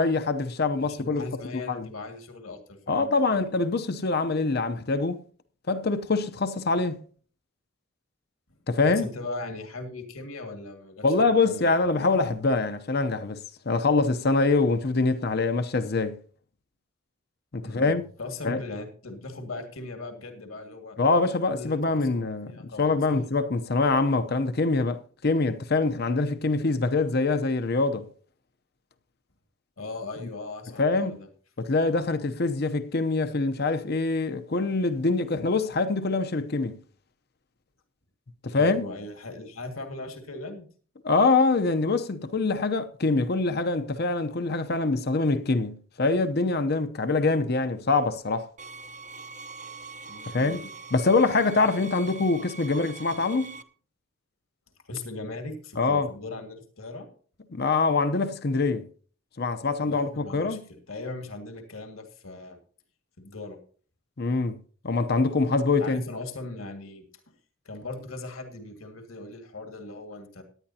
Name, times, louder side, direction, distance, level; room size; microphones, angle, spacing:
voice 1, 0.0-1.2 1.5-1.9 2.9-5.2 5.7-7.0 8.7-9.1 11.0-16.2 17.5-18.0 18.4-18.6 21.0-28.1 30.8-31.2 31.6-36.8 38.4-38.8 41.0-48.5 50.3-50.6 50.9-53.5 55.8-56.1 57.5-58.9 59.4-60.6 64.2-64.6 64.8-66.0, left 3 dB, 50° left, 0.7 m, -24 dB
voice 2, 0.8-3.5 9.0-12.2 17.6-21.0 21.5-23.2 29.8-31.3 38.6-40.7 50.1-50.7 54.8-57.1 59.8-62.6 63.2-63.6 65.8-67.1 67.7-70.4, left 2 dB, 90° left, 2.0 m, -39 dB
sound 1, 48.6-53.6, right 4 dB, 35° right, 0.8 m, -43 dB
17.5 x 10.5 x 2.8 m
head